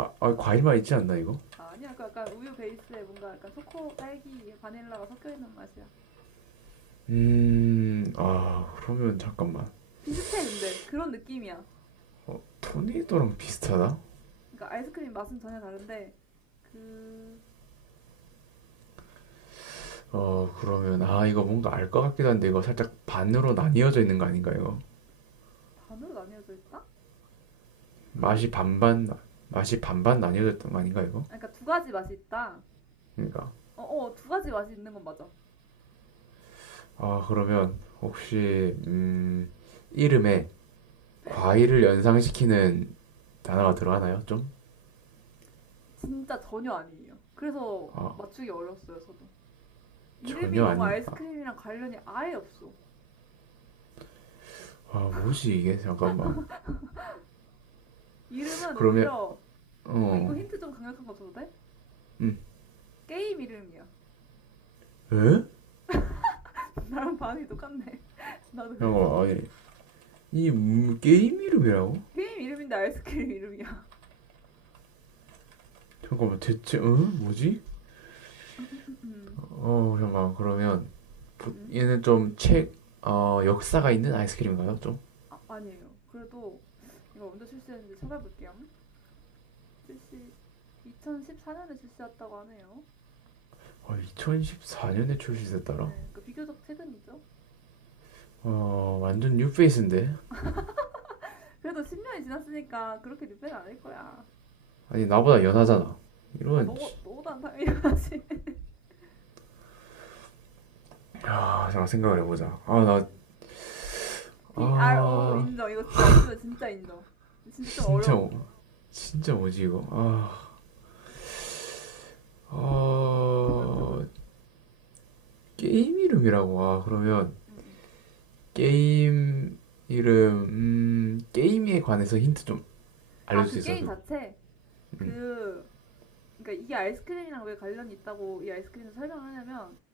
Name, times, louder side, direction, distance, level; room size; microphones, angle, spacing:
voice 1, 0.0-1.4 7.1-9.7 10.1-10.8 12.3-14.0 19.5-24.8 28.1-29.1 29.5-31.2 33.2-33.5 36.6-39.5 39.9-40.4 41.3-42.9 43.4-44.5 47.9-48.1 50.2-50.9 54.4-56.3 58.4-59.1 59.9-60.4 62.2-62.4 65.1-65.4 68.8-69.5 70.3-72.0 76.1-77.6 78.0-78.7 79.6-80.8 81.4-82.7 83.0-85.0 93.8-95.9 98.4-100.2 104.9-106.0 106.4-106.9 109.9-110.3 111.1-113.1 113.5-114.3 114.6-115.5 115.9-116.2 117.6-118.3 118.9-120.5 121.0-122.1 122.5-124.0 125.6-127.3 128.6-129.5 129.9-132.6 133.3-133.5 135.0-135.1, right 7 dB, 90° right, 0.6 m, -24 dB
voice 2, 1.6-5.9 10.0-11.7 14.5-16.1 16.7-17.4 25.8-26.8 28.2-28.4 31.3-32.6 33.8-35.3 41.2-41.4 46.0-49.3 50.2-52.7 55.1-55.4 56.0-57.2 58.3-59.3 60.1-61.5 63.1-63.9 65.9-69.0 72.1-73.8 78.6-79.4 81.4-81.7 85.3-88.7 89.9-90.3 90.8-92.8 95.8-97.2 100.3-104.3 106.6-108.5 109.0-109.1 114.5-117.0 117.5-118.4 122.0-122.1 122.7-123.0 123.5-124.1 127.5-127.8 133.3-134.3 135.0-135.6 136.4-139.8, right 1 dB, 5° left, 0.3 m, -36 dB
4.9 x 2.7 x 2.4 m
supercardioid pair, 125°, 36 cm